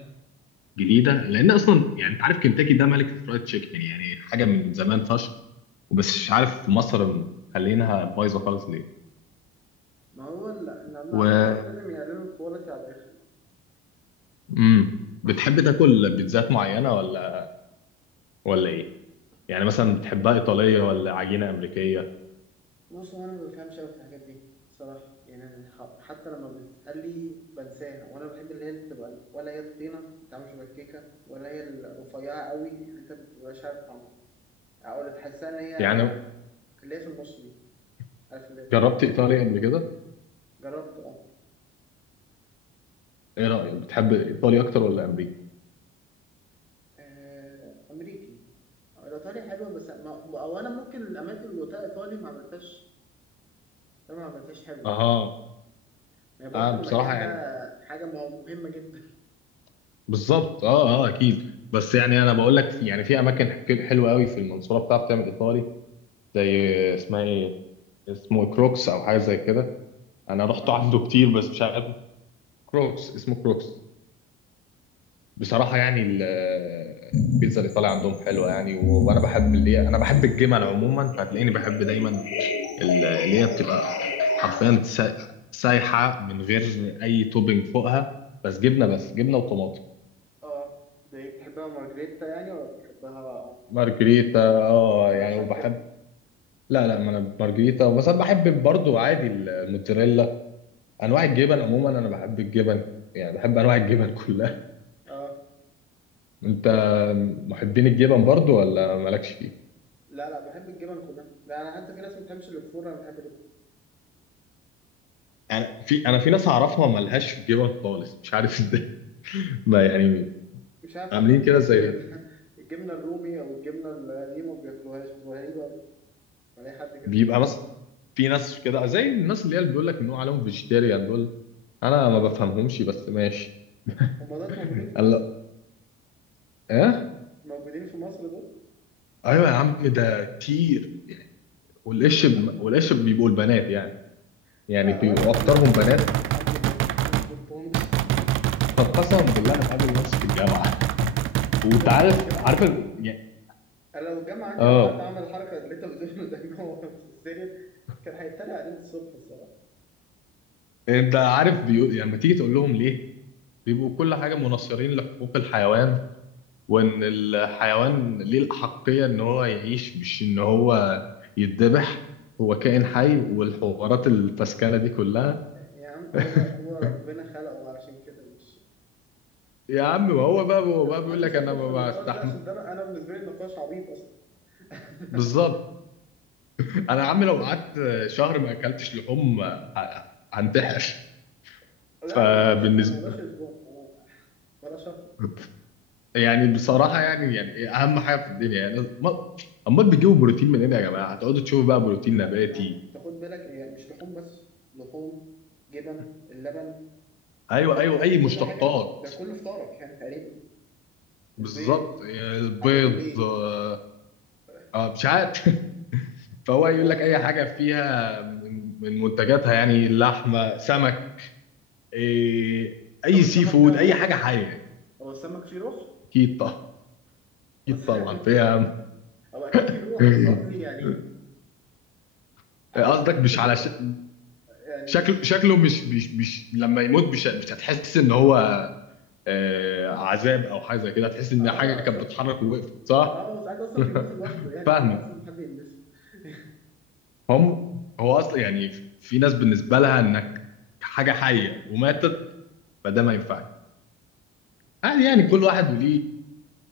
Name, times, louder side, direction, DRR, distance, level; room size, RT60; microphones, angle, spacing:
voice 1, 0.8-5.3 5.9-7.3 7.5-8.8 11.1-11.6 14.5-14.9 15.2-17.5 18.4-18.8 19.5-22.0 35.8-36.1 38.7-39.8 43.4-45.3 54.8-55.3 56.5-57.3 60.1-61.4 61.7-65.7 66.3-67.5 68.1-69.7 70.3-71.8 72.7-73.7 75.4-82.5 82.8-83.8 84.4-85.3 85.5-88.1 88.4-89.7 93.7-95.7 96.7-100.3 101.0-102.8 103.1-104.6 106.4-109.5 115.5-118.8 119.2-120.3 121.1-121.9 127.1-127.6 128.2-131.3 131.8-133.5 133.9-134.1 134.6-135.2 136.7-137.0 139.2-141.2 141.9-143.9 144.7-146.0 148.7-151.1 151.6-153.1 154.6-154.9 160.9-163.0 163.7-166.0 166.7-171.0 171.4-172.0 172.4-175.4 176.1-176.4 176.8-176.9 179.7-181.9 182.2-182.3 185.1-185.5 186.6-190.0 190.3-190.9 191.5-191.6 192.1-193.0 196.1-199.1 199.7-202.7 207.5-208.4 208.6-208.8 211.4-213.8 214.7-215.6 215.9-216.1 216.5-221.3 221.9-222.7 223.0-224.6 226.1-226.5 227.7-228.7 229.5-229.6 230.0-230.4 230.8-231.0 232.7-233.9 234.9-238.7 239.3-243.1 243.8-243.9 244.3-244.4 244.7-245.0 247.3-247.6 248.0-248.7 249.0-250.2 250.8-252.1 252.8-253.4 254.8-256.0, left 10 dB, 70° left, 12 dB, 0.6 m, -21 dB
voice 2, 10.1-13.2 22.9-24.4 24.8-34.1 34.8-36.2 36.8-37.5 38.3-39.0 40.6-41.2 47.0-48.4 49.0-52.8 54.1-55.0 56.4-59.1 70.6-70.8 90.4-90.7 91.0-93.6 95.1-95.7 105.1-105.4 110.1-113.3 120.8-125.7 126.6-127.2 132.0-132.3 134.2-135.1 137.4-138.5 142.1-142.4 144.8-148.3 151.6-152.5 153.9-157.7 158.0-159.5 175.5-178.6 180.8-184.0 184.5-185.3 192.0-194.3 194.6-195.0 202.2-204.4 204.7-205.2 205.7-206.8 207.7-207.9 208.2-208.7 209.0-210.3 211.4-211.8 212.6-213.2 214.5-214.7 216.8-217.0 223.1-224.0 225.0-225.9 227.7-228.4 229.3-231.0 232.7-233.7 234.5-235.2 241.4-242.1 243.1-246.5 255.1-255.2, right 2 dB, 5° right, 0 dB, 2.7 m, -37 dB
sound 1, 77.1-77.6 77.9-84.8, left 6 dB, 50° left, 1.0 m, -25 dB
sound 2, 145.2-147.3 147.7-152.7, right 12 dB, 45° right, 0.5 m, -24 dB
13.0 x 6.6 x 4.7 m, 0.87 s
figure-of-eight pair, 50°, 30 cm